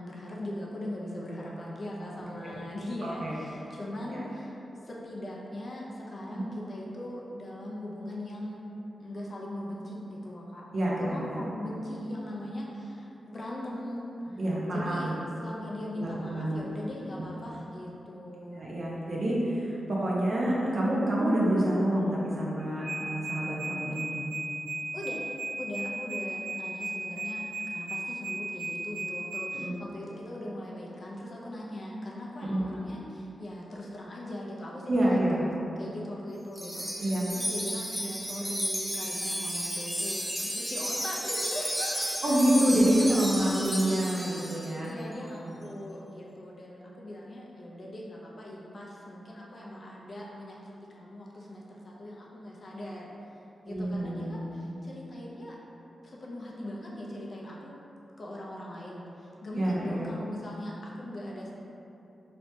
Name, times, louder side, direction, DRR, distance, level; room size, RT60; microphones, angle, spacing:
voice 1, 0.0-4.6 4.8-8.6 9.0-10.6 11.0-14.4 14.7-18.7 24.9-25.3 25.6-42.4 42.7-43.5 44.8-53.1 53.6-55.6 56.0-57.7 58.2-61.5, left 1 dB, 50° left, -4 dB, 0.6 m, -40 dB
voice 2, 10.7-11.4 14.4-15.1 16.0-16.6 18.5-24.2 29.5-29.8 32.4-32.6 34.9-35.4 37.0-37.3 42.2-44.9 45.4-45.5 53.7-54.5 59.5-60.1, right 1 dB, 55° right, -5 dB, 0.7 m, -27 dB
sound 1, 22.6-29.4, right 2 dB, 85° right, 1.1 m, -36 dB
Wind chime, 36.6-44.8, equal, 5° right, 0.3 m, -33 dB
3.2 x 3.1 x 2.8 m, 2.9 s
cardioid pair, 75°, 0 cm